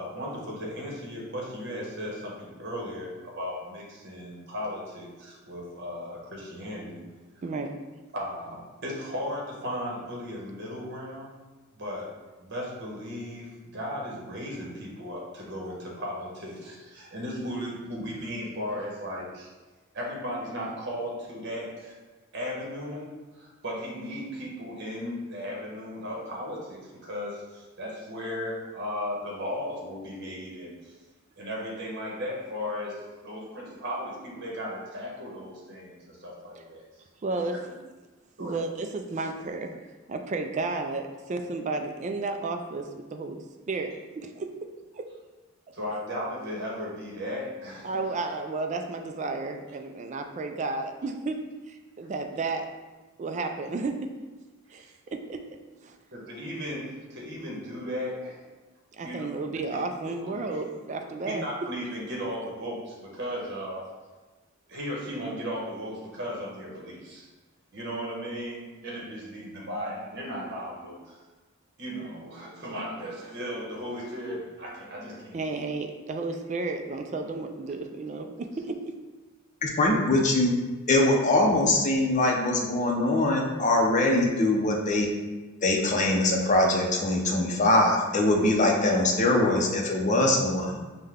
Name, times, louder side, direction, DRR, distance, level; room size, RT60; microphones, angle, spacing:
voice 1, 0.0-7.0 7.3-7.4 8.1-11.3 11.7-12.1 12.4-19.5 19.9-22.0 22.3-30.9 31.4-36.8 37.3-37.6 38.4-38.6 45.7-47.9 54.7-54.9 56.1-58.4 59.0-59.3 59.7-59.8 60.2-60.6 61.2-63.9 64.7-67.3 67.7-71.2 71.8-75.6, equal, 55° right, -3 dB, 1.1 m, -36 dB
voice 2, 7.4-7.7 37.2-37.6 38.4-39.7 40.1-43.4 43.7-44.5 44.9-45.0 47.8-51.4 51.7-52.7 53.2-53.9 54.7-55.4 55.8-55.9 58.9-61.4 75.3-78.3 78.7-78.8, right 3 dB, 35° right, 5 dB, 0.3 m, -32 dB
voice 3, 79.6-80.5 80.9-85.1 85.6-90.8, left 2 dB, 35° left, 0 dB, 0.6 m, -23 dB
5.4 x 2.2 x 3.5 m, 1.2 s
head